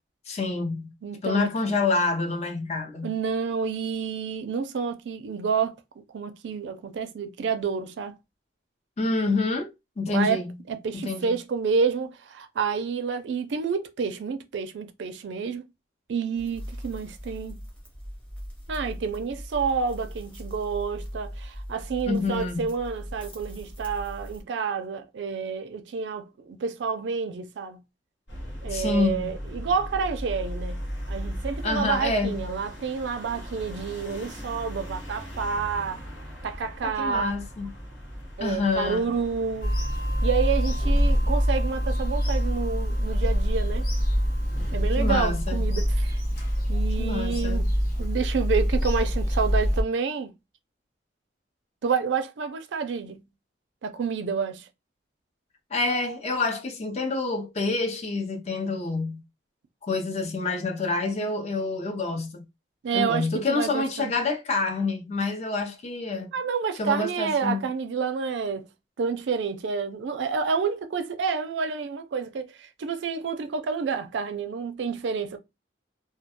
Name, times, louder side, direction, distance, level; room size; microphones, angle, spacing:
voice 1, 0.3-0.9 1.2-3.1 9.0-10.5 10.9-11.3 22.1-22.6 28.7-29.3 31.6-32.4 36.8-37.7 38.4-39.1 44.9-45.6 47.0-47.6 55.7-59.2 59.8-62.4 62.9-66.3 66.8-67.6, left 3 dB, 35° left, 0.5 m, -27 dB
voice 2, 1.0-1.5 3.0-5.7 6.1-8.1 10.1-15.6 16.1-17.6 18.7-27.8 28.6-30.8 31.1-36.0 36.4-37.4 38.4-39.7 40.2-43.9 44.7-46.2 46.7-47.7 48.0-50.3 51.8-53.2 53.8-54.7 62.8-64.1 66.3-68.7 69.0-75.4, right 5 dB, 75° right, 0.4 m, -29 dB
sound 1, 16.4-24.4, equal, 5° left, 0.8 m, -40 dB
sound 2, 28.3-44.9, equal, 80° left, 1.0 m, -38 dB
Bird vocalization bird call bird song / Telephone, 39.6-49.8, equal, 50° left, 0.9 m, -25 dB
2.2 x 2.1 x 2.8 m
head